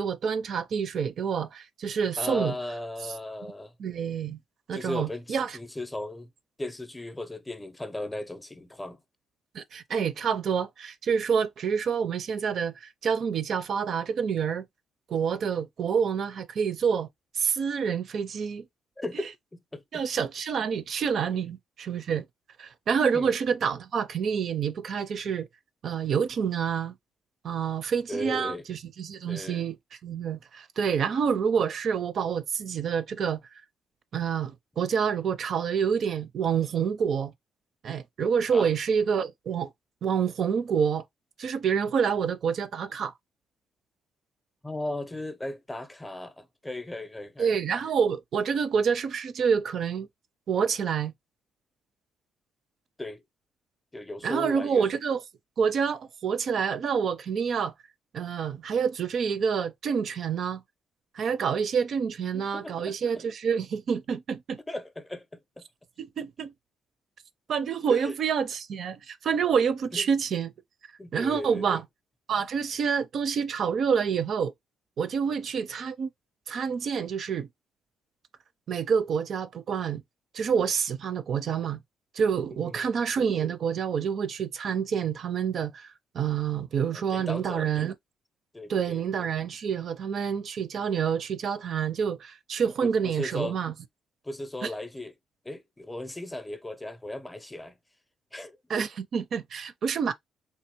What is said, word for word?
给我端茶递水，给我就是送，呃，对，那就是我种们要平时从电视剧或者电影看到的那种情况。哎，差不多，就是说，只是说我们现在的交通比较发达，这个女儿国的国王呢，还可以坐私人飞机，要想去哪里去哪里，是不是？然后如果嗯，是个岛的话，肯定也离不开就是呃游艇啊啊、飞机啊，对就是这些东对，西，是不是？对。然后如果是我把我自己的这个呃国家如果炒的有一点网红国，哎，如果是我也啊，是一个网网红国，就是别人会来我的国家打卡。哦，就是来打卡，可以可以可以可以。对。然后我我这个国家是不是就有可能火起来？对，有有然后，收入来源。如果我这个国家火起来，那我肯定要，呃，还要组织一个政权呢，还要搞一些政权呢，搞一些就是，反正我又不要钱，反正我又不缺钱，然对对对，后吧，把这些东西炒热了以后，我就会去参参见，就是每个国家不管，就是我喜欢的国家嘛，就我嗯，看他顺眼的国家，我就会去参见他们的，呃，比如说领领导者，导人，对，对对对，领导人去和他们去交流、去交谈，就去不混个脸不是说熟嘛。不是说来一句，诶，我很欣赏你的国家，我要买起来。不是买，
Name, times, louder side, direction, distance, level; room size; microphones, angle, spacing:
voice 1, 0.0-2.6 3.8-4.4 4.7-5.6 9.5-14.7 15.1-17.1 17.3-18.6 19.9-22.2 22.6-25.5 25.8-26.9 27.4-29.8 30.0-33.4 34.1-37.3 37.8-39.7 40.0-41.0 41.4-43.1 47.4-50.1 50.5-51.1 54.2-55.2 55.6-57.7 58.1-60.6 61.1-64.6 66.0-66.5 67.5-70.5 71.1-71.8 72.3-74.5 75.0-76.1 76.5-77.5 78.7-80.0 80.3-81.8 82.1-87.9 88.7-93.7 94.6-94.7 98.7-100.1, right 7 dB, 60° right, 0.5 m, -27 dB
voice 2, 2.2-3.7 4.7-6.3 6.6-9.0 19.0-20.0 23.0-23.3 28.1-28.6 29.3-29.6 38.5-38.7 44.6-47.5 53.0-53.2 53.9-54.9 62.3-63.0 64.7-65.6 67.9-68.5 69.9-70.1 71.0-71.8 82.5-82.9 86.9-87.7 88.5-89.0 92.8-93.5 94.2-95.1 95.4-97.8 98.3-98.8, left 1 dB, 15° left, 0.6 m, -37 dB
3.4 x 2.7 x 2.9 m
cardioid pair, 90°, 0 cm